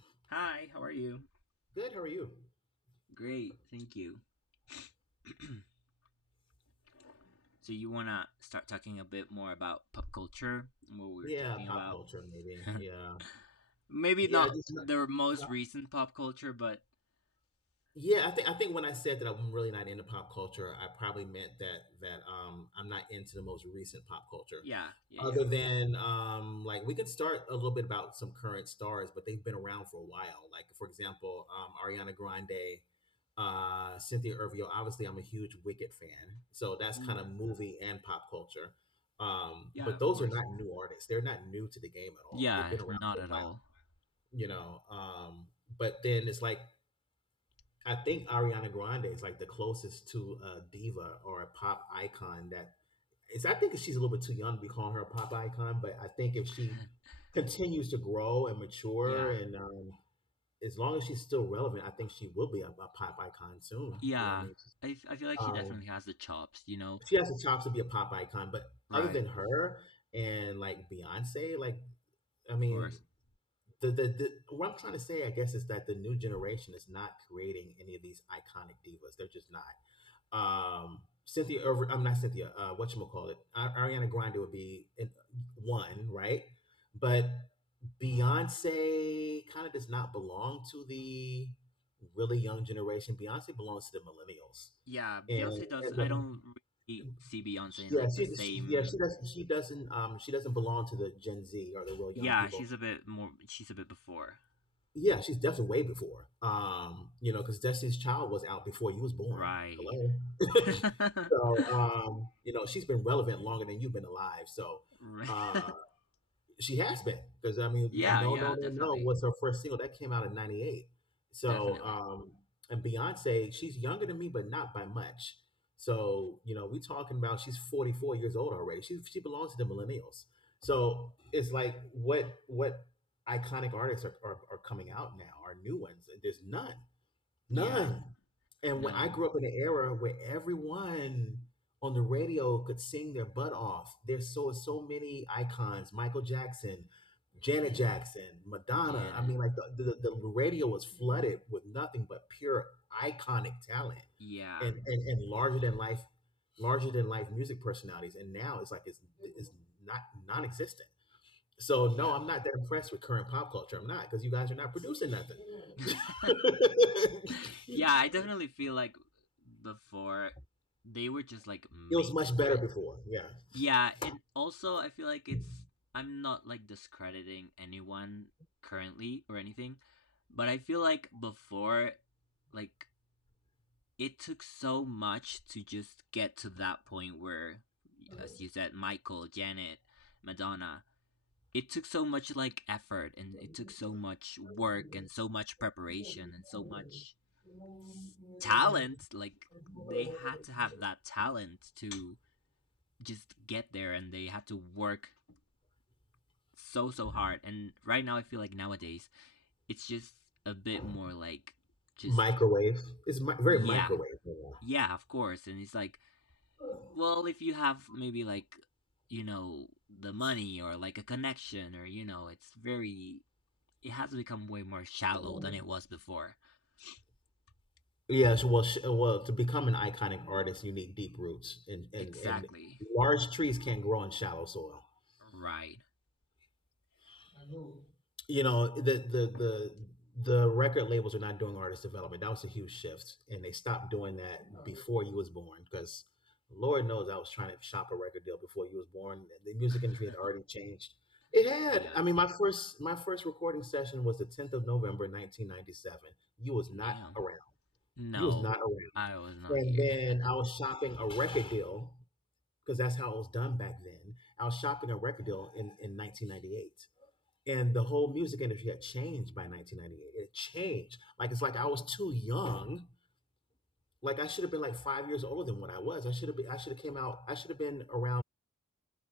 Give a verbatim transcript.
Hi, how are you? Good. How are you? Great, thank you. So you want to start talking a bit more about pop culture, what we were Yeah, talking pop about? culture maybe. Yeah, Maybe yeah. I not just the most recent pop culture, but yeah. I think I think when I said that I'm really not into pop culture, I probably meant that that um I'm not into the most recent pop culture. yeah, yeah, yeah. Other than um like we can start a little bit about some current stars, but they've been around for a while. Like for example, um Ariana Grande, uh Cynthia Erivo. Obviously, I'm a huge Wicked fan, so that's kind of Ooh, movie and pop culture. Um, yeah, but of those are course. not new artists. They're not new to the game at all. They've been Yeah, around not for a at while, all. you know. Um, but then it's like I think Ariana Grande is like the closest to a diva or a pop icon that is. I think she's a little bit too young to be calling her a pop icon, but I think if she continues to grow and mature, Yeah, and um, as long as she's still relevant, I think she will be a, a pop icon soon. You know what I yeah. mean? I I feel like she Um, definitely has the chops, you know. she has the chops to be a pop icon, but other Right, than her and like Beyonce, like I of course. mean, the, the the what I'm trying to say, I guess, is that the new generation is not creating any of these iconic divas. They're just not. Um, Cynthia, Erivo- I'm not Cynthia. Uh, what you call it? Ariana Grande would be in, one, right? But Beyonce kind of does not belong to the really young generation. Beyonce belongs to the millennials, Yeah, and, Beyonce does. and I the don't really see Beyonce in yeah, like the she, she yeah she same. doesn't she doesn't um she doesn't belong to the Gen Z or the real young Yeah, people. she's a bit more. She's a bit before. Yeah, she's definitely way before. Um, you know, because Destiny's Child was out before you was born. Right. Hello. So um, you know, she's been relevant longer than you've been alive. So Right. uh she has been, because I mean, Yeah, no, no, yeah, no, no definitely. was her first single that came out in ninety-eight. So Definitely. um and Beyonce, she's younger than me, but not by much. So, you know, we talking about she's forty-four years old already. She she belongs to the millennials. So it's like what what iconic artists are, are, are coming out now, are new ones. There's none. Yeah, None. And when I no. grew up in an era where everyone on the radio could sing their butt off, there's so so many icons: Michael Jackson, Janet Jackson, Madonna. I mean, Janet. like the, the, the radio was flooded with nothing but pure iconic talent and, Yeah. and, and larger than life, larger than life music personalities. And now it's like it's it's not non-existent. So no, Yeah. I'm not that impressed with current pop culture. I'm not, because you guys are not producing nothing. Yeah, I definitely feel like before they were just like It was much better mainstream. before. Yeah. Yeah, and also I feel like it's I'm not like discrediting anyone currently or anything, but I feel like before like it took so much to just get to that point where, as you said, Michael, Janet, Madonna, it took so much like effort and it took so much work and so much preparation and so much talent. Like they had to have that talent to just get there, and they had to work so so hard. And right now I feel like nowadays it's just a bit more like just Microwave. It's mi- very yeah, microwave. yeah, of course. And it's like, well, if you have maybe like, you know, the money or like a connection, or you know, it's very it has become way more shallow than it was before. Yes, well, sh- well, to become an iconic artist, you need deep roots, and and and Exactly. large trees can't grow in shallow soil. Right. You know, the the the the record labels are not doing artist development. That was a huge shift, and they stopped doing that before you was born. Because Lord knows I was trying to shop a record deal before you was born. The music industry had already changed. It had. I Yeah. mean, my first my first recording session was the tenth of November, nineteen ninety seven. You was not Damn. around. You was not No, around. I was not And here. then I was shopping a record deal, because that's how it was done back then. I was shopping a record deal in, in nineteen ninety-eight. And the whole music industry had changed by nineteen ninety-eight. It changed. Like, it's like I was too young. Like, I should have been like five years older than what I was. I should have been, I should have came out, I should have been around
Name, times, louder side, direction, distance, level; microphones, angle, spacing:
voice 1, 0.3-1.3 3.2-4.2 4.7-4.9 5.2-5.6 6.9-7.3 7.6-12.0 12.5-12.9 13.2-13.5 13.9-16.8 24.6-25.3 36.9-37.3 39.7-40.3 42.3-43.6 56.5-57.2 59.1-59.4 64.0-64.5 64.8-67.0 68.9-69.2 72.7-73.0 94.9-96.5 96.9-98.1 98.4-98.9 102.2-104.4 109.3-110.0 110.7-111.8 115.0-115.7 117.9-119.0 121.5-121.9 137.5-137.9 138.8-139.2 148.9-149.3 154.2-154.8 162.0-162.1 165.8-166.3 167.3-169.0 169.5-170.3 170.8-172.1 172.5-172.6 173.5-175.4 175.9-178.3 178.6-179.8 180.3-182.0 182.5-182.7 184.0-187.6 188.2-190.8 191.5-197.1 198.4-199.4 199.7-202.2 203.0-205.1 206.6-209.3 209.7-210.1 210.5-211.4 212.0-212.1 213.5-213.9 214.6-215.9 216.9-218.6 219.1-223.2 223.8-227.0 232.0-232.8 235.2-235.8 249.7-249.8 250.1-250.2 251.9-252.0 256.7-257.1 258.0-258.5 259.0-259.9, left 4 dB, 90° left, 4.0 m, -37 dB
voice 2, 1.7-2.5 11.2-13.3 14.2-14.8 15.3-15.5 18.0-24.7 25.2-32.8 33.4-38.7 39.2-43.0 43.3-43.5 44.3-46.7 47.8-52.7 53.3-56.9 57.3-60.0 60.6-64.5 65.4-65.8 67.0-71.9 72.5-73.0 73.8-81.0 81.3-86.5 86.9-87.5 87.8-91.6 92.1-94.7 95.3-96.3 97.0-97.2 97.7-102.6 104.9-109.5 109.8-110.8 111.3-114.8 115.3-115.9 116.6-120.9 121.3-125.4 125.8-130.2 130.6-132.8 133.3-136.8 137.5-138.1 138.6-141.5 141.8-147.0 147.4-154.0 154.6-156.1 156.6-160.9 161.6-167.9 168.2-168.3 171.9-173.6 174.0-174.1 175.3-175.6 188.1-188.5 193.3-194.1 194.5-194.9 195.9-197.0 197.4-198.8 199.5-200.7 207.1-207.3 210.7-211.0 212.0-214.6 216.6-217.0 225.1-225.6 228.1-232.5 232.8-234.9 237.1-237.9 238.3-246.0 246.5-250.9 251.3-256.1 256.4-257.4 258.1-258.9 259.5-261.9 262.7-266.7 267.5-272.9 274.0-278.2, left 1 dB, 25° left, 5.4 m, -35 dB
head